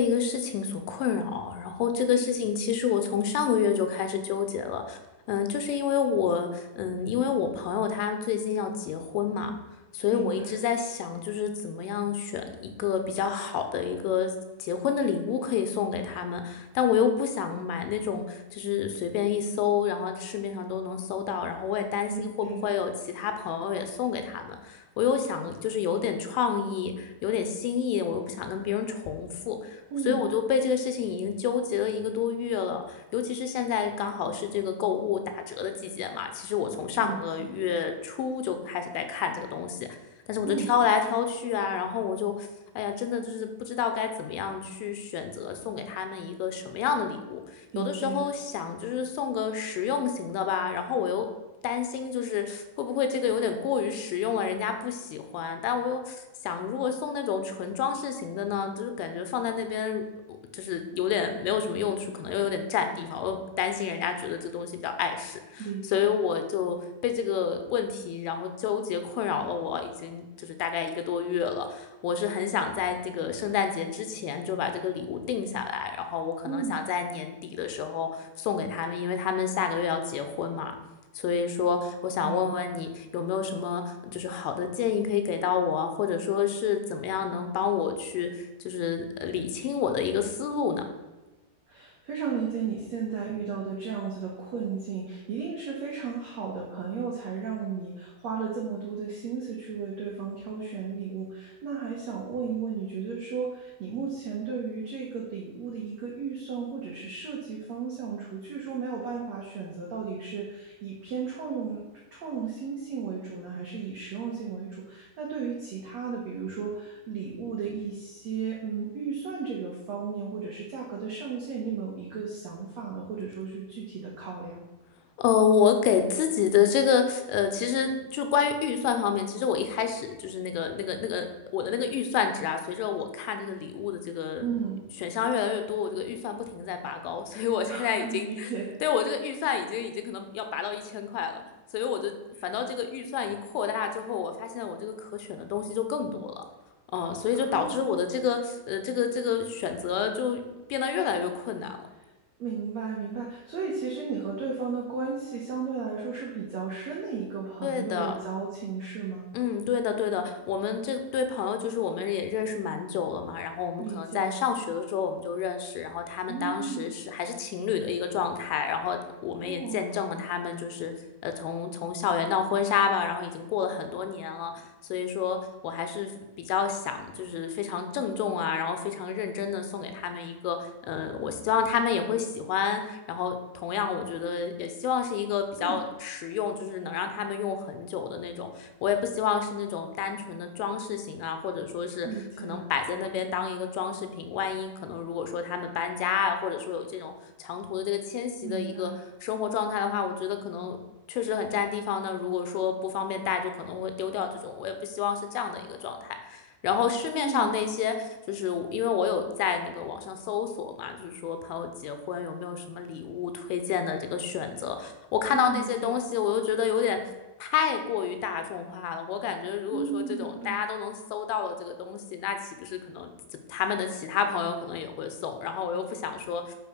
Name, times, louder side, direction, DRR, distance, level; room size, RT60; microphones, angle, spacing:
voice 1, 0.0-5.0 5.3-9.5 9.9-14.3 14.6-29.8 30.1-39.9 40.3-42.5 42.8-51.3 51.6-60.0 60.5-66.8 67.0-80.7 81.2-90.8 125.2-131.3 131.5-134.5 135.0-138.5 138.8-141.4 141.7-142.2 142.4-146.4 146.9-150.4 150.7-151.7 157.6-158.1 159.3-169.0 169.2-170.9 171.2-174.6 174.9-175.4 175.6-176.1 176.4-197.1 197.4-198.9 199.2-200.8 201.1-217.0 217.4-223.1 223.5-226.6, left 7 dB, 90° left, 7 dB, 3.5 m, -29 dB
voice 2, 10.1-10.6 22.1-22.7 29.9-30.3 37.0-37.5 40.4-40.7 47.7-48.3 65.6-66.1 76.4-76.8 82.2-82.7 91.7-111.8 112.1-124.6 134.4-134.8 137.7-138.7 147.3-148.0 152.4-159.3 163.8-164.4 166.3-166.9 169.4-170.1 185.6-185.9 192.0-192.6 198.4-199.0 207.1-207.6 215.3-215.9 219.7-220.6, right 6 dB, 85° right, -3 dB, 1.5 m, -34 dB
11.0 x 5.4 x 6.1 m, 1.1 s
omnidirectional pair, 5.5 m